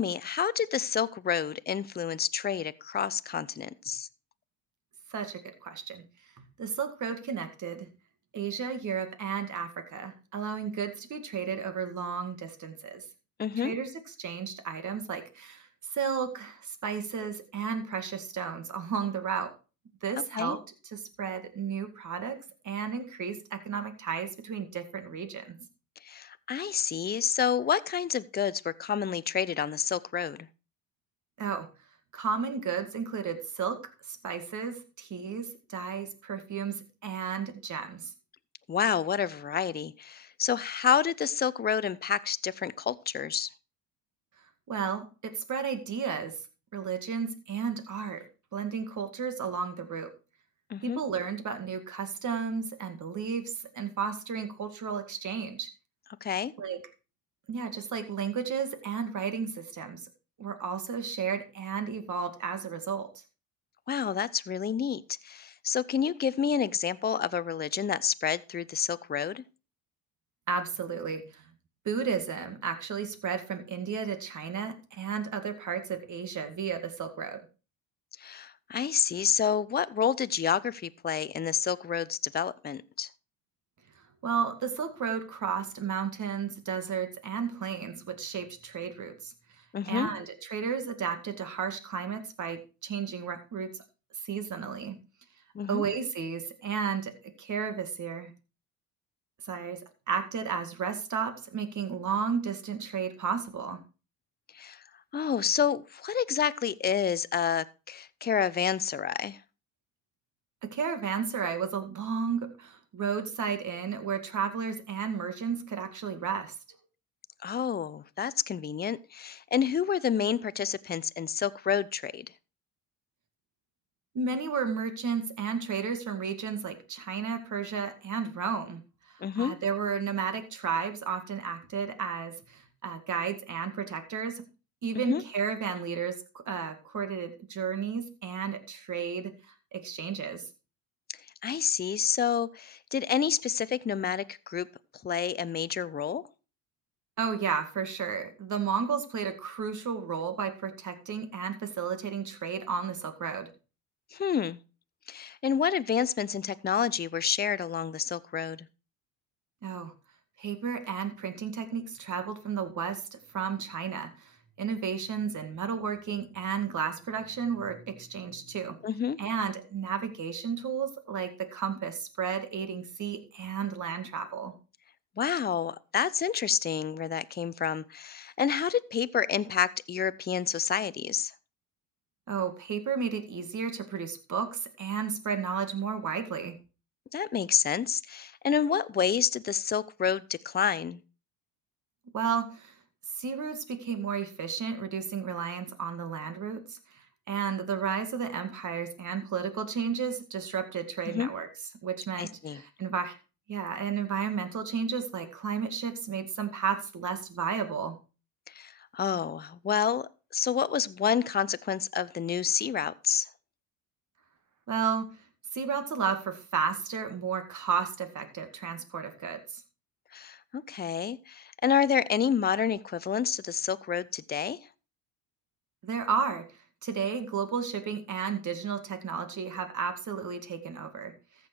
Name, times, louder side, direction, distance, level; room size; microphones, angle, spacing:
voice 1, 0.0-4.1 13.4-13.7 20.4-20.6 26.0-30.5 38.7-43.5 50.7-51.0 56.2-56.5 63.9-69.4 78.2-83.1 89.7-90.1 95.5-95.8 104.5-104.8 105.1-109.4 117.4-122.2 129.2-129.6 134.9-135.2 141.4-144.7 145.0-146.2 154.1-154.6 155.1-158.7 168.8-169.2 175.2-181.3 187.1-191.0 201.1-201.3 202.2-202.6 208.5-213.3 220.1-224.6, left 8 dB, 25° left, 0.6 m, -29 dB
voice 2, 5.1-6.0 6.4-7.9 8.3-13.0 13.6-19.5 20.0-20.6 20.9-22.4 22.6-25.6 31.4-31.7 32.1-38.1 44.7-46.4 46.7-48.3 48.5-50.1 50.8-55.7 56.6-56.8 57.5-60.1 60.4-63.1 70.5-71.4 71.9-77.4 84.2-89.3 89.9-93.7 94.1-95.0 95.7-97.1 97.4-98.3 99.5-99.8 100.1-103.8 110.6-116.5 124.1-128.8 129.1-134.4 134.8-140.5 147.2-153.5 159.6-159.9 160.4-168.8 169.2-174.5 182.3-186.6 192.1-192.7 193.1-201.5 201.8-203.2 203.5-208.0 214.7-215.1 215.5-219.6 225.8-226.5 226.8-231.1, right 6 dB, 45° right, 2.2 m, -33 dB
14.0 x 6.9 x 4.5 m
hypercardioid pair, 70°, 40 cm